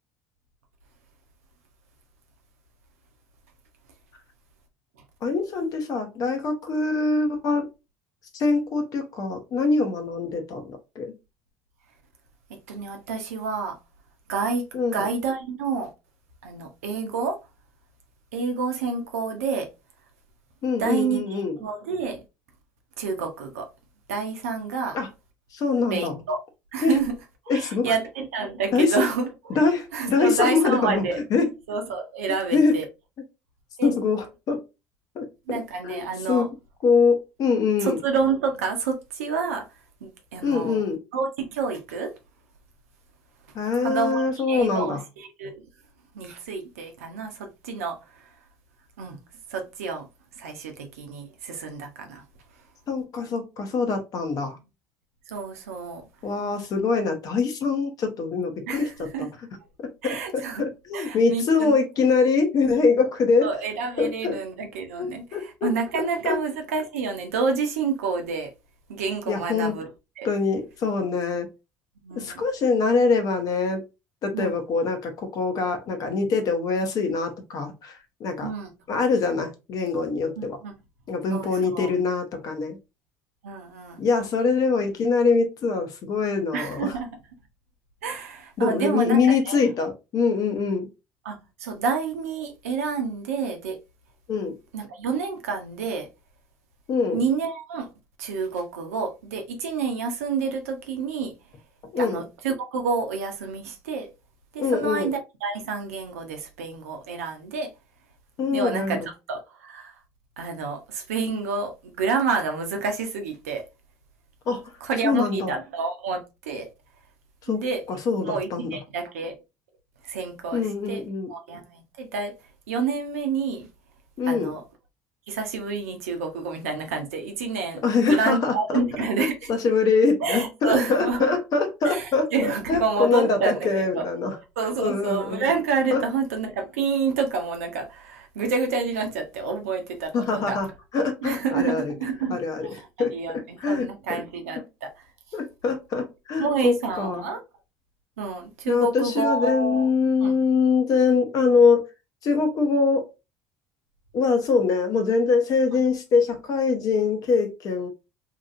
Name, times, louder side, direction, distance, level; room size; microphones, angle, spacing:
voice 1, 5.2-7.7 8.3-11.1 14.7-15.1 20.6-21.5 24.9-25.1 25.5-26.1 26.8-27.0 27.5-27.9 28.7-29.0 29.5-31.0 31.3-31.5 32.5-32.8 33.8-34.6 35.1-36.0 36.3-36.5 36.8-38.0 40.4-41.0 43.5-45.0 52.9-54.6 56.2-59.3 60.0-63.5 64.0-64.4 65.0-66.4 69.3-69.8 70.2-71.5 72.2-73.8 74.2-78.5 78.9-80.6 81.1-82.8 84.0-86.9 88.6-90.9 94.3-94.6 96.9-97.2 101.9-102.2 104.6-105.1 108.4-109.1 114.5-114.6 115.0-115.5 117.5-118.8 120.5-121.3 124.2-124.5 127.8-128.8 129.2-134.4 134.8-135.5 135.9-136.0 140.1-140.7 140.9-141.9 142.3-142.7 143.0-144.2 145.3-147.3 148.7-151.9 152.2-153.1 154.1-157.9, left 4 dB, 50° left, 0.9 m, -24 dB
voice 2, 12.7-13.8 14.3-14.6 14.9-15.9 16.4-17.4 18.3-19.7 20.8-21.2 21.6-22.2 23.0-23.7 24.1-25.0 25.9-26.4 26.7-27.1 27.5-29.3 29.9-31.2 31.7-32.9 33.8-34.0 35.5-36.5 37.8-39.6 40.0-40.8 41.1-42.1 43.8-44.2 44.5-45.6 46.1-48.0 49.0-49.2 49.5-50.1 50.4-52.2 55.3-56.0 58.7-59.3 60.0-60.6 60.9-61.7 63.4-68.5 68.9-69.8 70.2-70.3 72.0-72.4 74.3-74.5 78.4-78.7 80.4-80.7 81.3-81.9 83.4-84.0 86.5-87.1 88.0-89.2 89.4-89.6 91.2-93.8 94.7-96.1 97.1-97.9 98.2-101.3 101.9-104.1 104.5-107.7 108.5-109.9 110.4-113.6 114.8-116.7 117.5-117.8 118.2-119.4 120.0-121.0 121.3-122.3 122.7-123.7 124.3-124.6 125.3-129.5 130.2-131.3 131.8-134.0 134.6-140.6 141.2-142.4 142.6-142.9 143.1-144.9 146.4-147.4 148.2-149.9 150.2-150.3, right 5 dB, 80° right, 0.7 m, -28 dB
2.9 x 2.6 x 2.5 m
hypercardioid pair, 65°, 8 cm